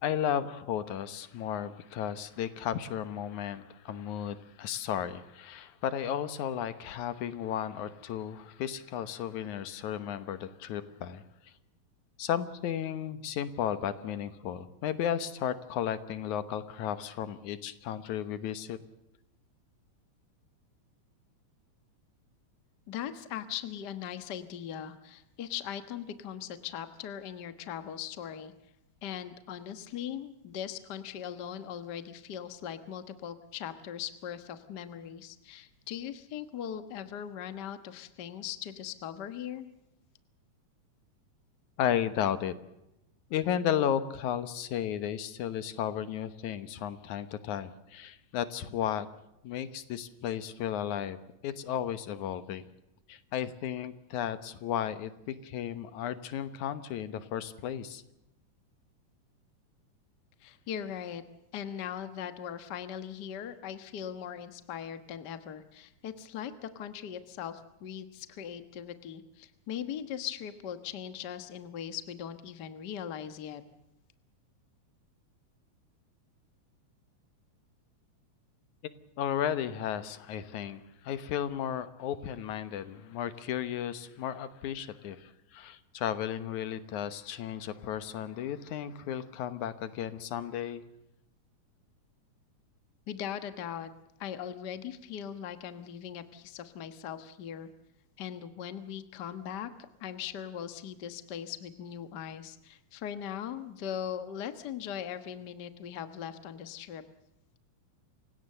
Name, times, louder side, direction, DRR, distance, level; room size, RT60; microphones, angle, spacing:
voice 1, 0.0-11.2 12.2-18.8 41.8-42.5 43.3-49.1 49.4-51.2 51.4-52.6 53.1-58.0 79.2-90.8, left 9 dB, 75° left, 12 dB, 2.5 m, -34 dB
voice 2, 22.9-28.5 29.0-39.7 60.4-61.2 61.5-73.6 93.1-93.9 94.2-97.7 98.2-107.0, left 9 dB, 50° left, 10 dB, 1.4 m, -40 dB
28.5 x 17.0 x 6.7 m, 0.88 s
omnidirectional pair, 3.5 m